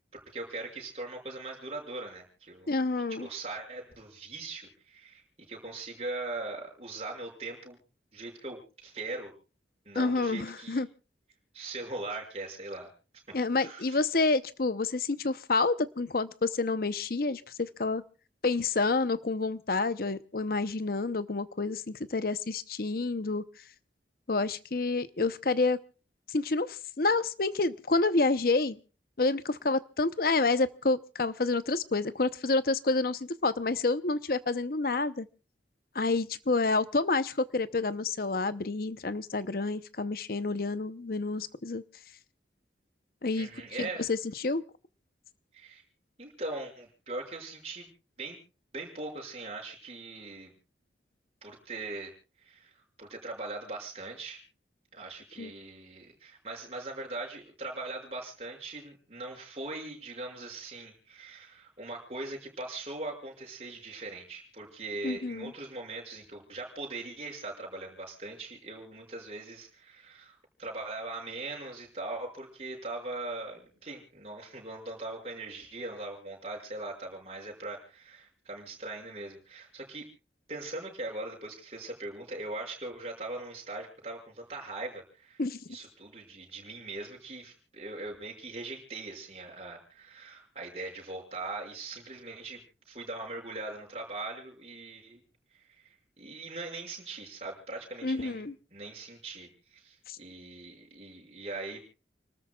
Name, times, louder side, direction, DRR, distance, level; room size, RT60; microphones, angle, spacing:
voice 1, 0.3-2.7 3.2-7.8 8.1-9.3 9.8-10.8 11.5-12.9 13.3-14.0 43.4-44.0 45.5-45.8 46.2-47.9 48.2-48.4 48.7-50.5 51.4-52.1 52.4-54.4 54.9-80.1 80.5-85.4 85.7-95.2 95.5-95.9 96.2-101.9, right 2 dB, 35° right, -1 dB, 6.1 m, -40 dB
voice 2, 2.7-3.3 10.0-10.9 13.3-18.0 18.4-23.4 24.3-25.8 26.3-28.8 29.2-35.3 35.9-41.8 43.2-43.5 43.8-44.6 55.4-55.5 65.0-65.5 85.4-85.6 98.0-98.5 100.1-100.2, left 3 dB, 55° left, 14 dB, 0.8 m, -29 dB
30.0 x 13.5 x 2.4 m, 0.36 s
head